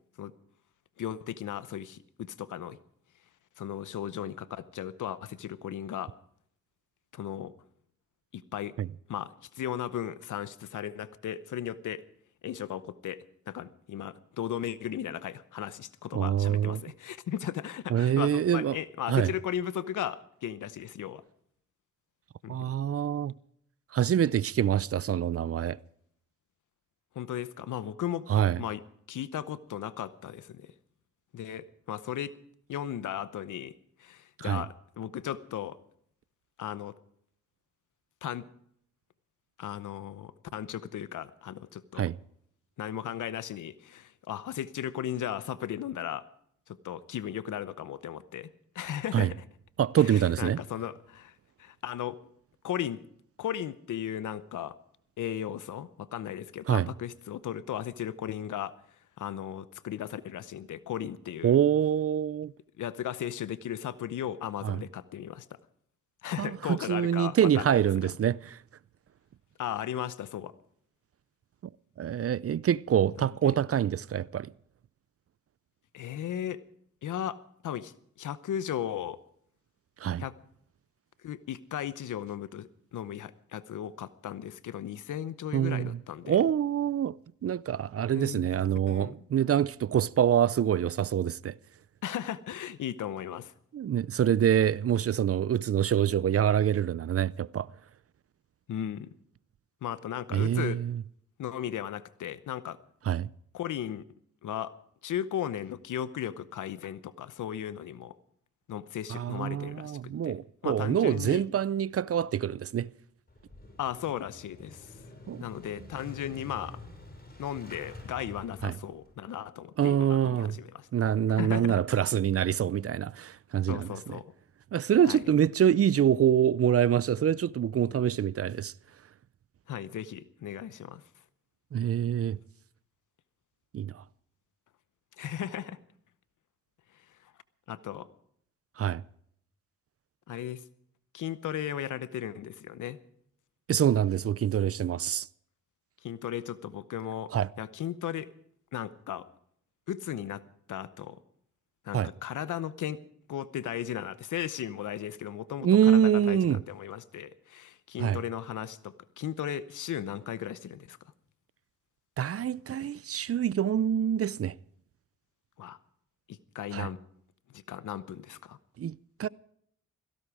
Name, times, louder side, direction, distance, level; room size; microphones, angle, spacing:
voice 1, 1.0-2.8 3.6-6.1 7.1-7.5 8.3-8.7 9.1-12.0 12.4-21.2 22.4-22.7 27.2-28.3 28.6-28.8 29.1-30.7 31.3-32.3 32.7-33.7 34.0-35.8 36.6-36.9 38.2-38.4 39.6-42.1 42.8-46.2 46.7-48.5 48.7-49.5 50.0-51.3 51.6-52.2 52.6-53.0 53.4-54.8 55.2-58.7 59.2-61.6 62.8-65.5 66.2-68.1 69.6-70.5 73.4-73.6 75.9-76.6 77.0-77.4 77.6-77.9 78.2-79.2 80.2-80.3 81.2-86.4 88.1-88.5 88.9-89.1 92.0-93.5 98.7-99.1 99.8-100.8 101.4-102.8 103.5-104.0 104.4-104.7 105.0-108.1 108.7-111.4 113.8-115.0 115.4-116.8 117.4-120.9 121.4-121.7 123.7-124.2 125.1-125.2 129.7-131.0 135.2-135.8 137.7-138.1 140.3-140.6 141.1-143.0 146.0-147.3 147.6-148.3 148.7-149.2 149.9-150.4 150.7-151.2 151.8-153.0 153.3-161.0 165.6-165.8 166.3-167.0 167.5-168.6, left 10 dB, 80° left, 0.9 m, -36 dB
voice 2, 16.1-16.8 17.9-18.8 19.1-19.3 22.5-23.3 23.9-25.8 28.3-28.6 34.4-34.7 42.0-42.2 49.1-49.3 49.8-50.6 56.7-56.9 61.4-62.5 64.6-64.8 66.4-68.6 72.0-74.5 80.0-80.2 85.5-86.0 86.3-87.2 87.4-91.6 93.7-97.7 100.3-101.0 103.1-103.3 109.1-112.9 115.3-115.4 118.6-118.8 119.8-120.6 120.9-124.2 124.7-128.7 131.7-132.4 133.7-134.0 138.8-139.0 143.7-145.3 147.3-147.5 151.9-152.1 155.6-156.6 158.0-158.2 162.2-164.6 166.7-166.9 168.8-169.3, right 9 dB, 50° right, 0.5 m, -26 dB
Motorcycle / Engine starting, 113.3-119.1, left 2 dB, 30° left, 5.5 m, -48 dB
17.5 x 16.0 x 4.9 m
cardioid pair, 55°, 30 cm